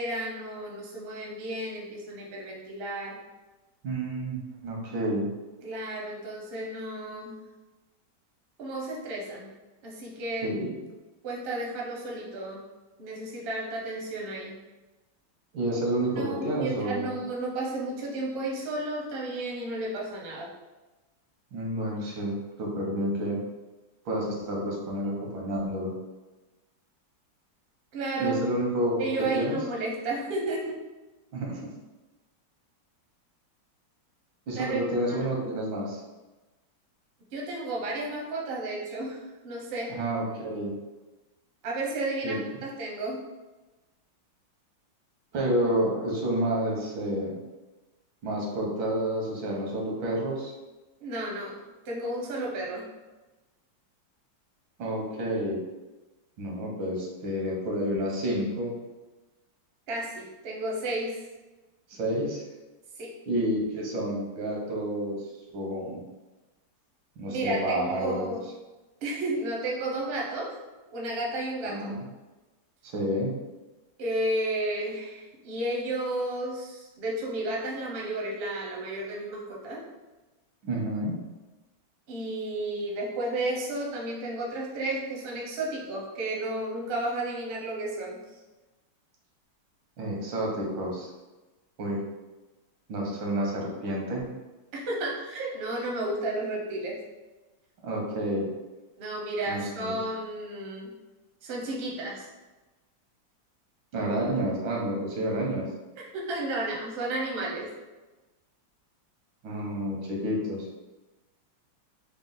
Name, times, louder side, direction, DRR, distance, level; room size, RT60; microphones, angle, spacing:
voice 1, 0.0-3.2 5.6-7.3 8.6-9.5 9.8-10.5 11.2-12.6 13.0-14.5 16.1-20.5 27.9-28.4 29.0-30.8 34.5-34.8 35.1-35.3 37.3-39.9 41.6-43.2 51.0-51.6 51.8-52.9 59.9-61.2 63.0-63.1 67.3-68.4 69.0-70.5 70.9-71.9 74.0-79.8 82.1-88.2 94.7-97.0 99.0-100.9 101.4-102.3 106.0-107.7, right 2 dB, 55° right, -3 dB, 0.6 m, -32 dB
voice 2, 3.8-5.3 10.4-10.7 15.5-17.2 21.5-23.4 24.1-25.9 28.2-29.6 31.3-31.7 34.5-36.0 39.9-40.7 42.2-42.4 45.3-47.4 48.2-50.5 54.8-55.6 56.4-58.7 61.9-62.4 63.3-65.3 65.5-66.0 67.2-68.4 71.6-72.0 72.8-73.3 80.6-81.1 90.0-91.1 91.8-92.0 92.9-94.3 97.8-98.5 99.5-100.0 103.9-105.7 109.4-110.7, right 1 dB, 85° right, -1 dB, 1.6 m, -29 dB
4.1 x 2.1 x 3.8 m, 1.1 s
omnidirectional pair, 2.1 m